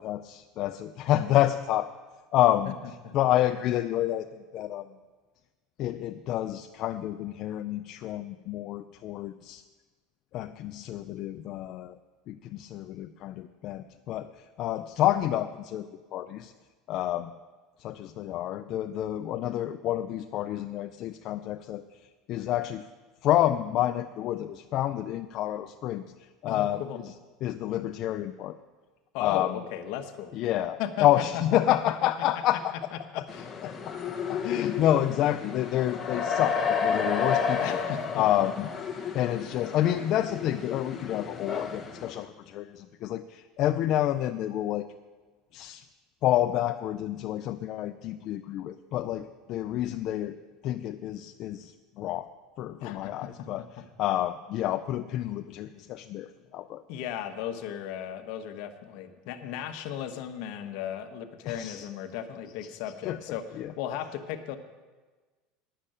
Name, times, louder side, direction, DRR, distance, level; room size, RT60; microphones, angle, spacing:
voice 1, 0.0-1.9 2.3-2.7 3.1-4.3 4.5-5.0 5.8-9.6 10.3-12.0 12.3-16.5 16.9-17.3 17.8-21.8 22.3-22.8 23.2-27.1 27.4-28.6 29.2-29.6 30.3-32.7 33.2-33.3 33.6-33.9 34.3-37.8 38.2-38.7 39.1-44.9 45.5-45.8 46.2-50.4 50.6-52.3 52.6-53.7 54.0-56.8 61.5-61.9 63.0-63.2 63.6-63.7, left 13 dB, 50° left, 8 dB, 0.4 m, -29 dB
voice 2, 26.5-27.0 29.1-30.3 30.8-31.4 32.5-32.6 32.9-33.5 37.6-38.2 52.8-53.6 56.9-63.5 63.8-64.6, left 10 dB, 65° left, 7 dB, 1.0 m, -36 dB
sound 1, 33.3-42.2, left 6 dB, 20° left, 1.0 m, -31 dB
10.0 x 6.5 x 8.9 m, 1.3 s
supercardioid pair, 135°, 0 cm